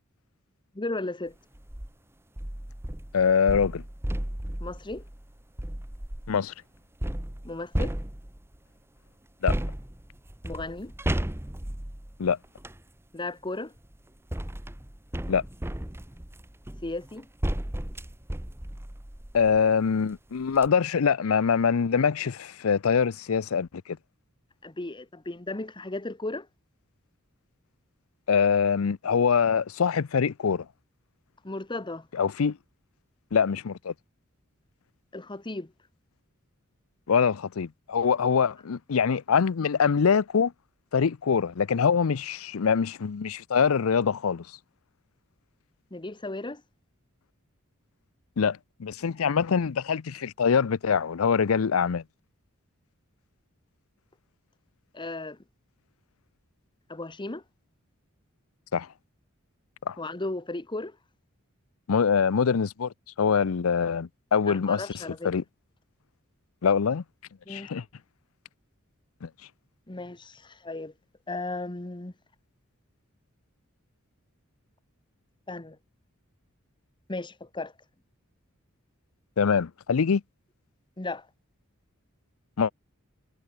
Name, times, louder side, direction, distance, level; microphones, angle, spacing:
voice 1, 0.7-1.3 4.6-5.0 7.4-7.9 10.4-10.9 13.1-13.7 16.8-17.3 24.6-26.5 31.4-32.1 35.1-35.7 45.9-46.6 54.9-55.4 56.9-57.4 60.0-61.0 64.5-65.3 67.5-67.7 69.9-70.9 71.3-72.1 75.5-75.8 77.1-77.7 81.0-81.3, left 2 dB, 25° left, 1.1 m, -35 dB
sound 1, 1.5-1.9 2.4-6.4 7.0-8.6 9.5-12.8 13.8-19.7 20.1-20.2 20.5-20.7, right 1 dB, 10° right, 1.1 m, -34 dB
voice 2, 3.1-3.8 6.3-6.5 9.4-9.6 12.2-12.4 15.3-15.4 19.3-24.0 28.3-30.7 32.1-32.6 33.3-33.9 37.1-40.5 40.9-44.5 48.4-52.0 58.7-58.9 59.9-60.0 61.9-65.4 66.6-67.0 67.5-67.8 69.2-69.3 79.4-80.2 82.6-82.7, left 6 dB, 80° left, 0.5 m, -24 dB
head